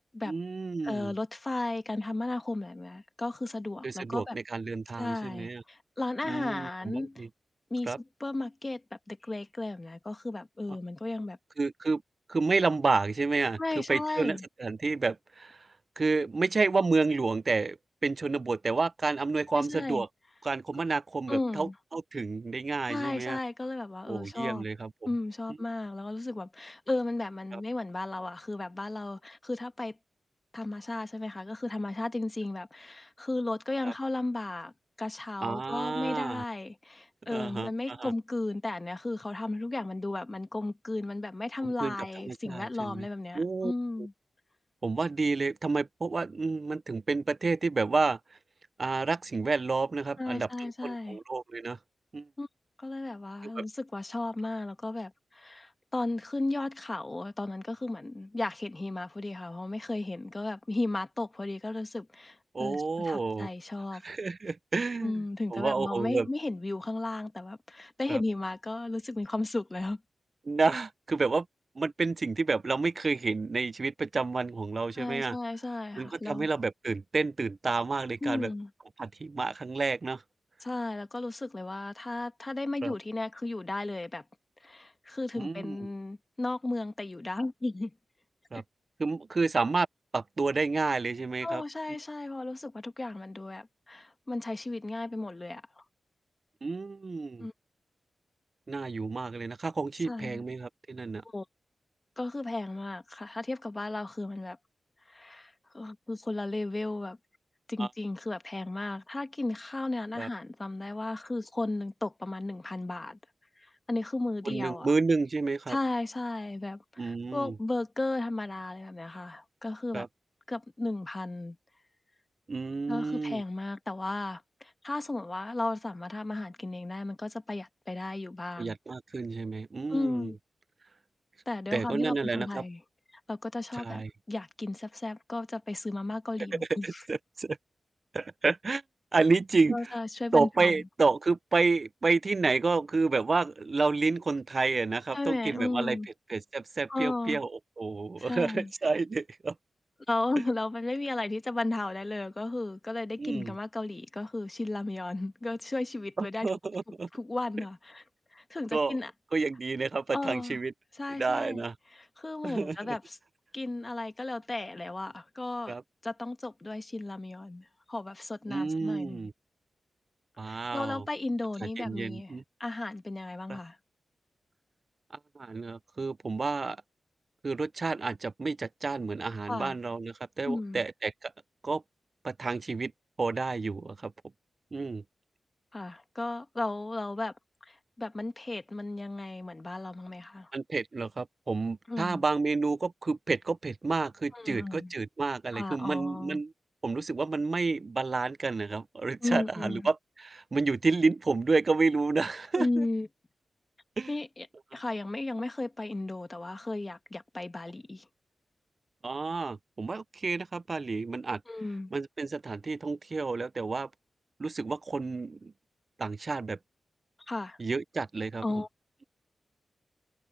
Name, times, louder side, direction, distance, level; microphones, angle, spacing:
voice 1, 0.3-1.1 3.8-5.6 6.2-7.3 7.9-8.0 11.6-12.0 12.3-15.7 16.0-20.1 20.4-23.4 24.1-24.9 27.5-27.6 33.8-33.9 35.4-36.4 37.3-38.1 41.6-42.0 42.3-43.0 43.3-43.7 44.8-48.2 48.8-50.5 50.8-51.8 52.1-52.2 53.6-53.7 62.5-63.5 64.0-65.1 65.5-66.3 68.1-68.2 70.5-71.5 71.8-75.4 76.0-78.5 79.0-80.2 82.8-82.9 85.4-85.8 88.5-88.6 89.0-89.9 90.1-91.6 96.6-97.5 98.7-101.2 107.8-107.9 110.2-110.3 114.4-115.8 117.0-117.5 119.9-120.1 122.5-123.4 128.6-130.3 131.7-132.6 133.7-134.1 136.8-137.6 138.1-138.8 139.1-139.9 140.3-146.0 146.3-147.5 147.8-149.5 153.2-153.5 156.2-157.1 158.7-159.0 159.3-160.7 161.2-161.7 162.4-163.0 165.7-165.8 168.5-169.3 170.4-171.0 171.8-172.4 173.5-173.6 175.4-176.8 177.4-181.3 181.6-181.8 182.2-182.9 183.2-184.1 184.7-185.0 190.5-196.5 196.8-202.7 204.0-204.1 209.0-211.4 211.9-213.9 214.4-215.5 216.0-216.6 217.6-218.4, right 3 dB, 50° right, 0.6 m, -30 dB
voice 2, 0.8-4.4 5.0-7.3 7.7-11.4 13.6-14.4 19.5-20.0 21.3-21.7 22.9-24.7 25.1-30.0 30.5-34.7 35.0-44.1 50.2-51.2 52.4-52.5 52.8-64.0 65.0-70.0 75.0-76.5 78.2-78.7 80.6-84.2 84.6-87.9 91.4-95.6 97.4-97.5 100.0-100.4 101.3-101.5 102.2-104.6 105.1-107.2 107.7-113.2 113.6-114.9 115.7-120.1 120.5-121.6 122.9-128.8 129.9-130.4 131.5-132.8 133.3-137.0 139.7-140.8 145.1-146.1 146.9-147.4 148.2-148.7 150.1-156.5 157.1-158.0 158.3-159.1 160.1-160.6 160.9-161.6 161.9-163.2 163.5-165.7 166.0-169.3 170.4-173.8 179.5-179.8 180.5-180.8 185.7-187.3 187.6-190.5 191.9-192.2 194.3-194.9 195.5-196.4 199.2-199.8 202.6-203.1 204.1-204.5 204.7-208.1 211.5-211.9 217.3-217.6 218.4-218.7, left 2 dB, 30° left, 1.7 m, -34 dB
cardioid pair, 65°, 0 cm